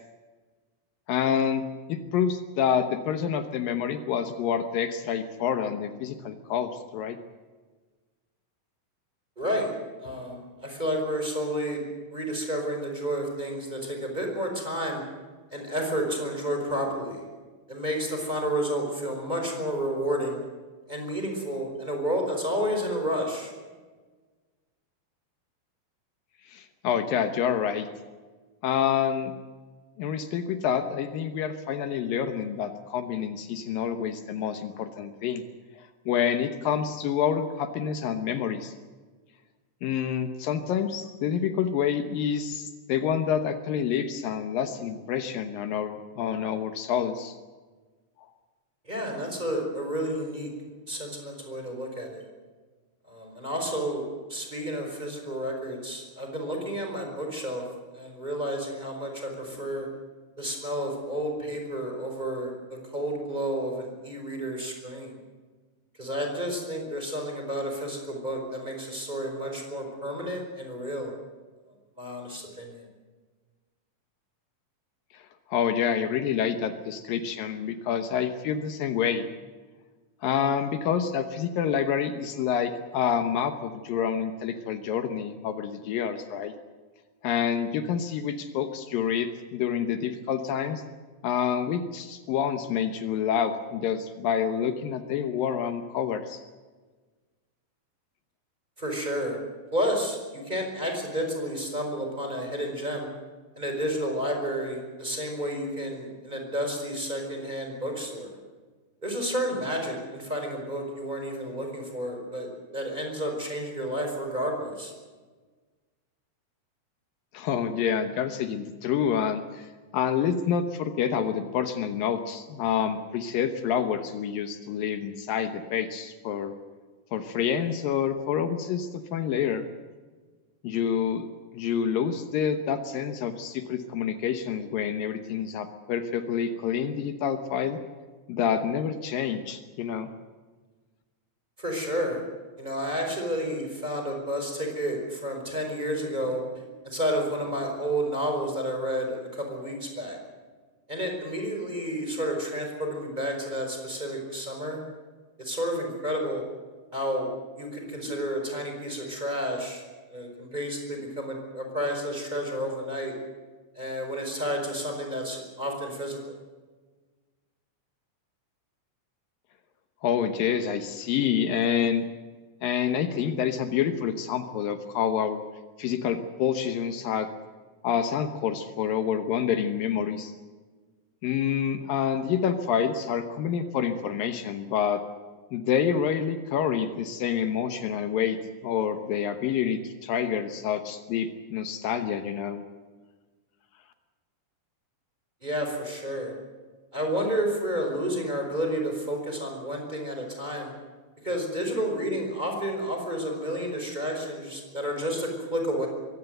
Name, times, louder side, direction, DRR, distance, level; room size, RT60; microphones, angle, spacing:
voice 1, 1.1-1.6 1.9-7.2 26.5-27.9 28.6-29.3 30.0-35.4 35.8-38.7 39.8-47.4 75.1-75.2 75.5-79.3 80.2-86.5 87.2-90.8 91.2-96.4 117.3-119.7 119.9-126.5 127.1-129.6 130.6-131.3 131.5-137.8 138.3-140.1 170.0-172.0 172.6-175.4 175.8-177.3 177.8-180.3 181.2-185.0 185.5-192.6, left 8 dB, 75° left, 8 dB, 2.8 m, -28 dB
voice 2, 9.4-9.7 10.0-11.8 12.1-15.0 15.5-17.3 17.7-20.4 20.9-23.5 48.8-50.5 50.9-52.3 53.1-57.6 57.9-59.9 60.4-65.1 66.0-71.1 72.0-72.8 98.8-99.4 99.7-103.1 103.6-108.3 109.0-114.9 141.6-142.2 142.6-146.4 146.8-150.2 150.9-154.8 155.4-156.4 156.9-157.3 157.6-159.8 160.1-163.1 163.7-166.3 195.4-196.3 196.9-200.7 201.2-205.9, equal, 10° right, 2 dB, 4.7 m, -31 dB
23.0 x 17.0 x 8.0 m, 1.4 s
omnidirectional pair, 4.2 m